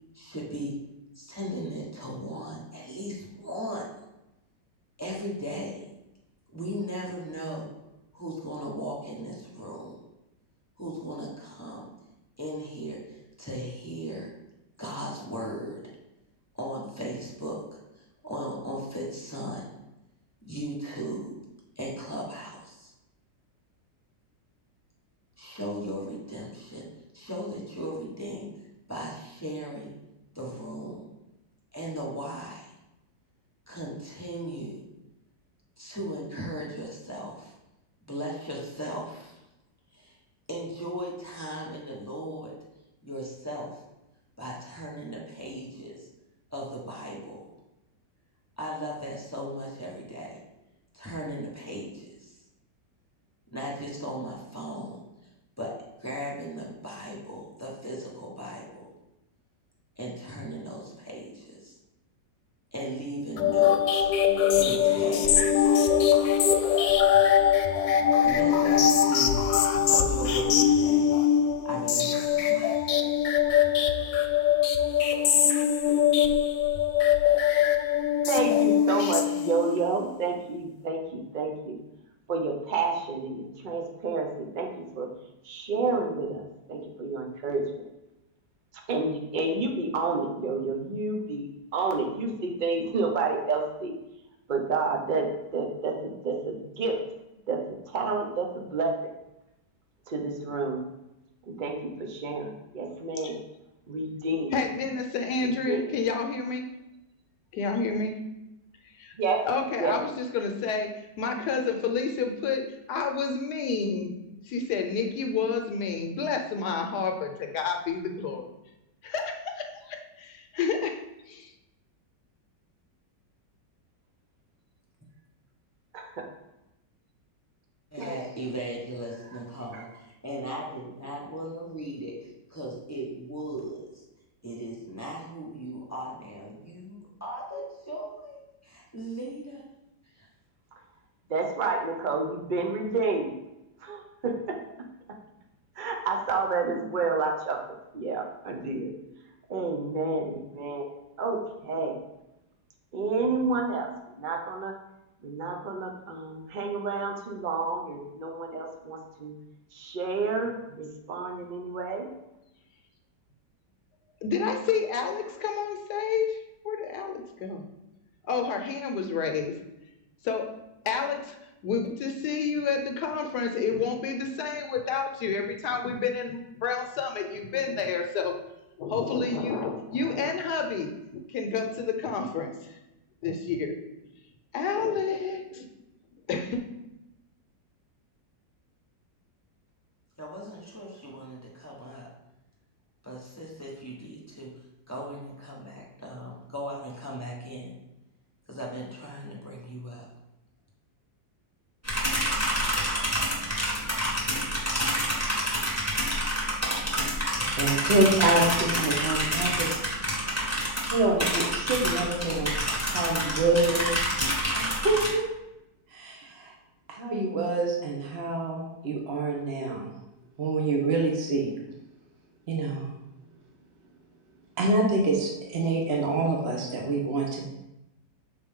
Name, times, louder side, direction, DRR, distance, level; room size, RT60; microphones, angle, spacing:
voice 1, 0.1-0.7 1.1-3.9 5.0-5.7 6.5-7.7 8.1-10.0 10.8-11.9 12.4-14.3 14.8-15.8 16.5-17.6 18.0-19.7 20.4-21.3 21.8-22.9 25.4-26.9 27.1-28.5 28.9-29.9 30.3-31.0 31.7-32.7 33.7-34.8 35.8-37.5 38.1-39.4 39.9-40.2 40.5-42.6 43.0-43.8 44.4-46.1 46.5-47.4 48.6-50.4 50.9-52.3 53.5-55.3 55.6-55.7 56.0-58.9 60.0-61.7 62.7-64.1 64.5-65.8 68.2-71.1 71.6-72.7 127.9-134.0 134.4-139.6 140.2-140.3 190.2-192.1 193.0-194.5 194.9-197.7 198.5-200.1, right 1 dB, 10° left, -4 dB, 0.9 m, -37 dB
sound 1, 63.4-79.8, left 9 dB, 90° left, 1.3 m, -22 dB
voice 2, 78.3-81.8 82.3-84.7 84.9-85.1 85.4-86.4 86.7-87.6 88.9-91.5 91.7-93.9 94.5-95.3 95.5-97.0 97.5-97.6 97.9-98.9 100.1-100.8 101.5-103.4 103.9-104.5 105.4-105.9 109.2-109.5 109.8-110.0 125.9-126.1 128.0-128.3 129.8-129.9 141.3-143.3 143.8-144.3 145.8-147.6 147.9-148.9 149.5-150.9 151.2-151.4 151.6-152.0 152.9-153.9 154.2-154.7 155.2-159.3 159.7-162.1, right 4 dB, 65° right, 3 dB, 0.4 m, -29 dB
voice 3, 104.5-106.7 107.5-108.1 109.0-109.1 109.5-110.9 111.2-112.6 112.9-114.1 114.5-118.5 119.0-120.9 121.3-121.5 164.2-166.4 166.6-167.6 168.2-169.5 170.2-170.5 170.8-171.4 171.6-178.3 178.8-182.5 183.2-183.7 184.5-185.7 186.3-186.6, left 5 dB, 70° left, 4 dB, 1.2 m, -29 dB
sound 2, 201.8-215.1, equal, 10° right, 1.2 m, -28 dB
voice 4, 207.6-209.8 210.9-214.2 214.5-215.2 215.9-216.5 216.9-219.9 220.4-221.5 222.5-222.9 224.6-227.4, right 2 dB, 45° right, 0 dB, 1.0 m, -26 dB
6.7 x 4.2 x 3.7 m, 0.91 s
omnidirectional pair, 2.0 m